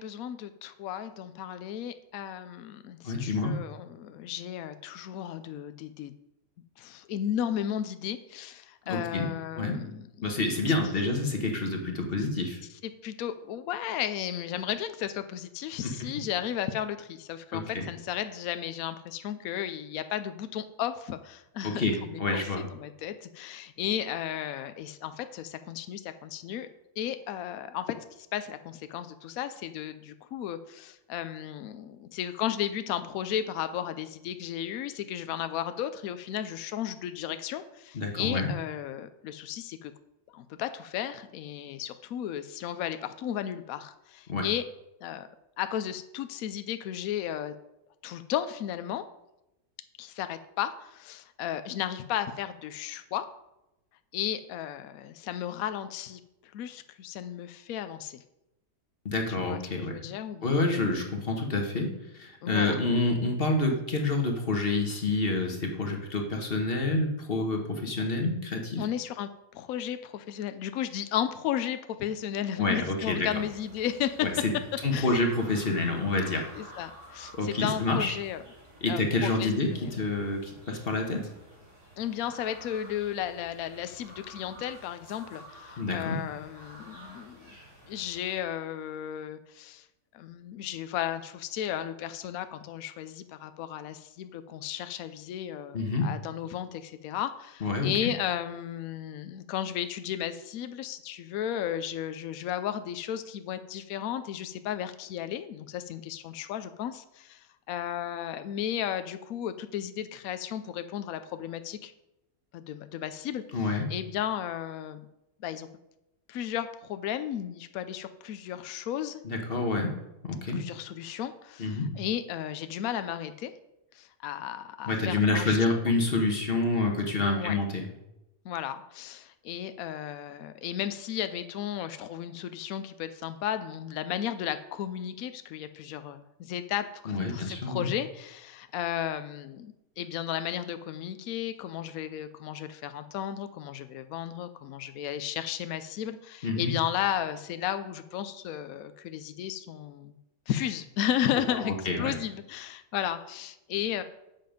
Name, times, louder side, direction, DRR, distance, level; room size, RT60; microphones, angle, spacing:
voice 1, 0.0-6.1 6.8-10.6 12.4-12.5 12.8-26.7 27.0-39.9 40.3-44.6 45.0-45.3 45.6-47.5 48.0-49.0 50.0-53.3 54.1-56.2 56.5-58.2 59.3-60.6 62.4-62.8 68.0-68.1 68.8-74.4 74.9-75.2 76.6-78.4 78.9-79.9 82.0-87.6 87.9-89.9 90.1-111.9 112.5-115.1 115.4-115.7 116.3-119.2 120.5-123.5 123.9-125.6 127.2-127.6 128.4-150.2 150.5-154.0, left 10 dB, 75° left, 10 dB, 1.0 m, -34 dB
voice 2, 3.0-3.6 8.9-9.3 9.6-9.8 10.2-12.6 15.8-15.9 17.5-17.8 21.6-22.7 37.9-38.5 44.3-44.5 59.0-59.9 60.4-68.8 72.6-73.3 74.2-74.3 74.8-76.5 77.3-78.2 78.8-81.3 85.8-86.2 95.7-96.1 97.6-98.1 113.5-113.9 119.2-120.0 120.2-120.6 121.6-121.9 124.9-127.9 137.0-137.9 146.4-146.7 151.5-152.1, left 3 dB, 40° left, 3 dB, 1.3 m, -28 dB
sound 1, 73.2-88.4, right 1 dB, 55° right, 4.1 m, -51 dB
7.6 x 7.3 x 5.1 m, 0.91 s
omnidirectional pair, 1.5 m